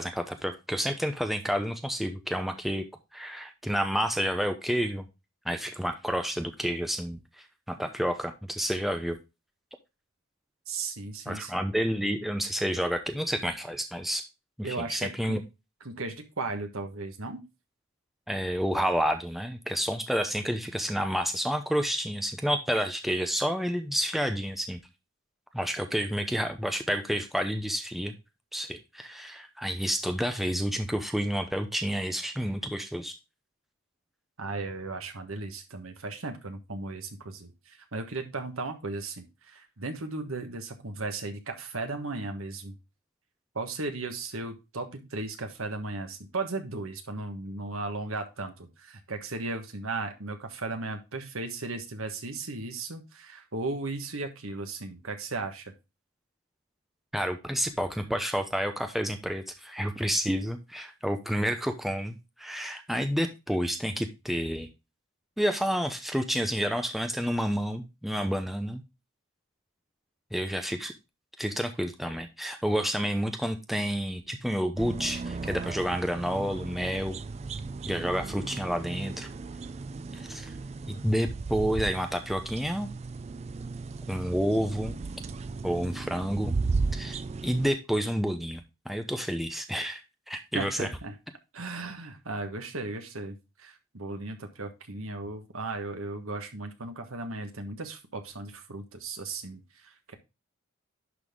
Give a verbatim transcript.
aquela tapioca que eu sempre tento fazer em casa e não consigo, que é uma que, que na massa já vai o queijo, aí fica uma crosta do queijo assim na tapioca. Não sei se você já viu. Sim, sim, Acho que é uma sim. delícia. Eu não sei se você joga aqui, não sei como é que faz, mas Eu enfim, acho sempre que em- com queijo de coalho, talvez, não? é, o ralado, né? Que é só uns pedacinhos que ele fica assim na massa, só uma crostinha assim, que não é um pedaço de queijo, é só ele desfiadinho assim. Acho que é o queijo meio que. ra- Acho que pega o queijo coalho e desfia. Não sei. Aí isso toda vez. O último que eu fui no hotel tinha isso. Achei muito gostoso. Ah, eu, eu acho uma delícia também. Faz tempo que eu não como esse, inclusive. Mas eu queria te perguntar uma coisa assim. Dentro do, de- dessa conversa aí de café da manhã mesmo, qual seria o seu top três café da manhã? Assim? Pode ser dois, para não, não alongar tanto. O que é que seria assim? Ah, meu café da manhã perfeito seria se tivesse isso e isso, ou isso e aquilo, assim. O que é que você acha? Cara, o principal que não pode faltar é o cafezinho preto. Eu preciso. É o primeiro que eu como. Aí depois tem que ter. Eu ia falar umas frutinhas em geral, mas pelo menos tendo um mamão e uma banana. Eu já fico, fico tranquilo também. Eu gosto também muito quando tem tipo um iogurte, que aí dá pra jogar uma granola, um mel, já joga a frutinha lá dentro. E depois aí uma tapioquinha, um ovo ou um frango. E depois um bolinho. Aí eu tô feliz. E você? Ah, gostei, gostei. Bolinho, tapioquinha, ovo. Ah, eu, eu gosto muito quando o café da manhã ele tem muitas opções de frutas, assim.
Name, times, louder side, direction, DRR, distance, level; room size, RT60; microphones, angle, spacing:
voice 1, 0.0-2.8 3.1-5.1 5.5-7.2 7.7-9.2 11.3-14.2 14.6-15.4 18.3-24.8 25.5-28.1 28.5-33.1 57.1-64.7 65.4-68.8 70.3-70.9 71.4-77.2 77.9-79.3 80.3-80.5 80.9-82.9 84.1-85.0 85.6-86.5 86.9-88.6 88.9-90.0 90.3-90.9, equal, ahead, 6 dB, 0.7 m, -29 dB
voice 2, 10.7-11.7 14.6-15.4 15.8-17.4 34.4-42.7 43.5-55.7 90.5-91.1 91.5-100.1, right 3 dB, 80° right, 6 dB, 1.4 m, -36 dB
sound 1, 74.8-87.7, right 3 dB, 30° right, 0.3 m, -35 dB
11.0 x 4.2 x 3.6 m, 0.25 s
head